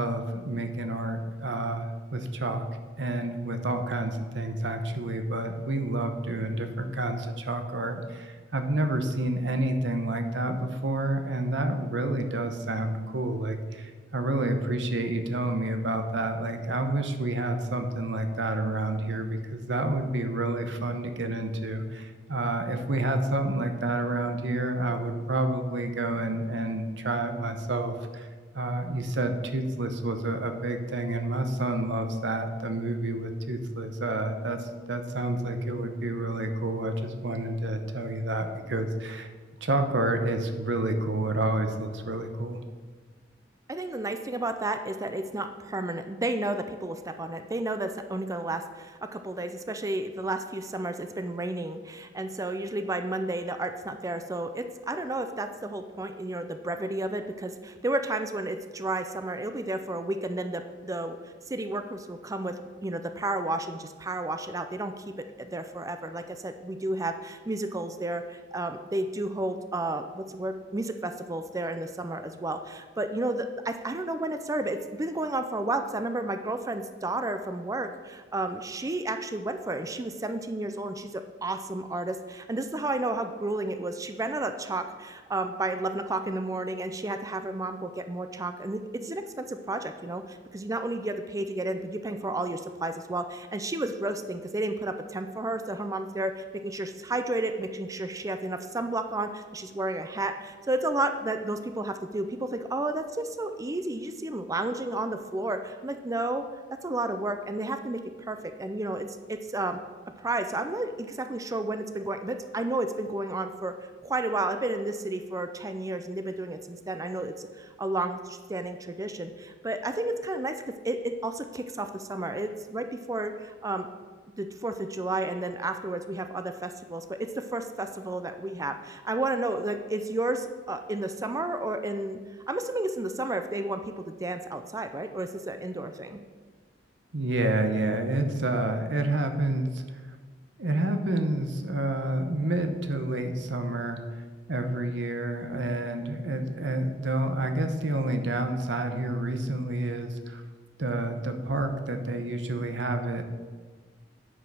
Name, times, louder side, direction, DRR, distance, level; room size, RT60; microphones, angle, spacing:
voice 1, 0.0-2.6 3.0-28.3 28.5-39.3 39.6-42.6 137.1-139.8 140.6-144.0 144.5-150.4 150.8-153.2, right 2 dB, 90° right, 7 dB, 0.9 m, -29 dB
voice 2, 43.7-61.2 61.5-65.0 65.4-89.2 89.5-106.4 106.8-109.8 110.2-120.5 120.8-123.9 124.4-132.2 132.5-136.2, right 2 dB, 20° right, 8 dB, 0.5 m, -32 dB
9.9 x 5.0 x 6.2 m, 1.5 s
head